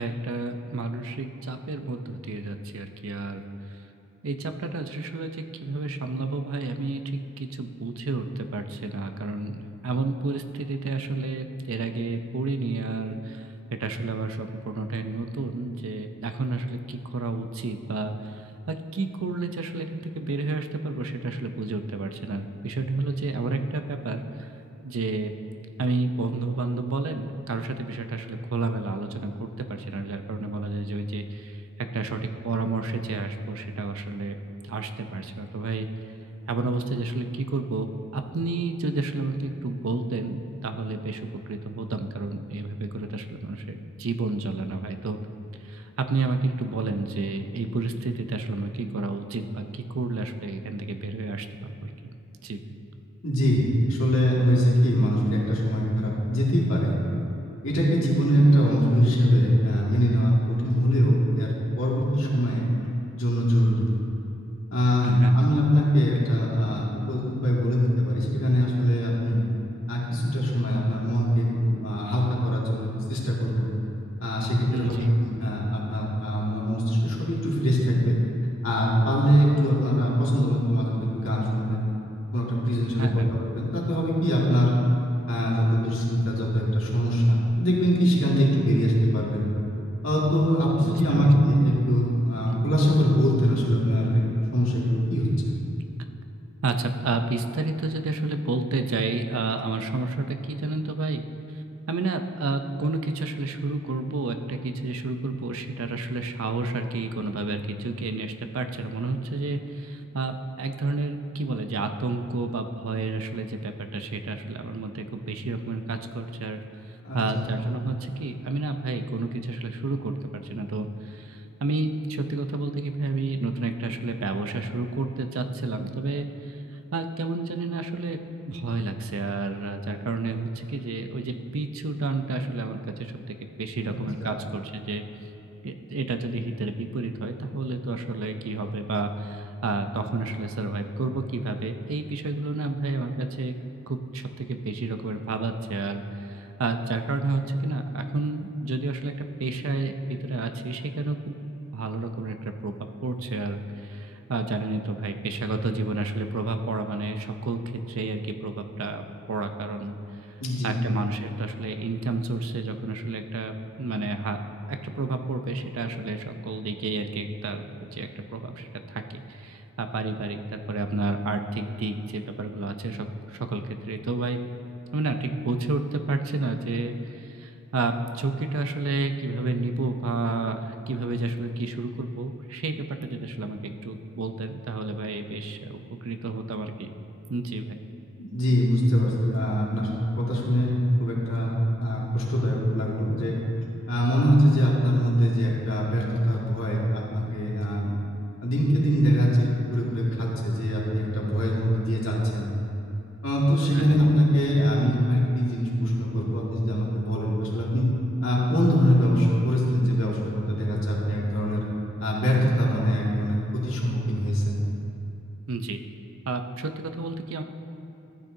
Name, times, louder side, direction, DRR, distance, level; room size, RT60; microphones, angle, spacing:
voice 1, 0.0-3.4 4.2-18.4 18.7-24.5 24.8-25.3 25.8-34.4 34.6-35.9 36.5-37.9 38.1-41.2 41.5-45.2 45.6-51.9 52.4-52.8 65.0-65.5 74.7-75.1 83.0-83.3 90.8-91.3 92.5-92.6 96.6-101.2 101.9-116.6 117.1-126.6 126.9-128.2 128.5-135.0 135.6-143.5 143.9-151.4 151.7-152.7 153.0-157.6 157.9-159.9 160.6-164.4 164.7-174.4 174.9-186.9 187.3-187.8 203.7-203.9 215.5-215.8 216.3-217.4, right 3 dB, 85° right, 8 dB, 0.6 m, -30 dB
voice 2, 53.2-53.6 53.9-57.0 57.6-62.7 63.2-63.9 64.7-69.4 69.9-73.7 74.2-78.2 78.6-81.9 82.3-84.7 85.3-89.5 90.0-94.2 94.5-95.6 117.0-117.4 133.8-134.4 160.4-160.8 188.2-189.9 190.2-193.4 193.9-197.9 198.4-202.5 203.2-207.9 208.2-211.6 212.0-214.6, equal, 75° left, -4 dB, 2.1 m, -23 dB
14.0 x 9.1 x 2.7 m, 3.0 s
head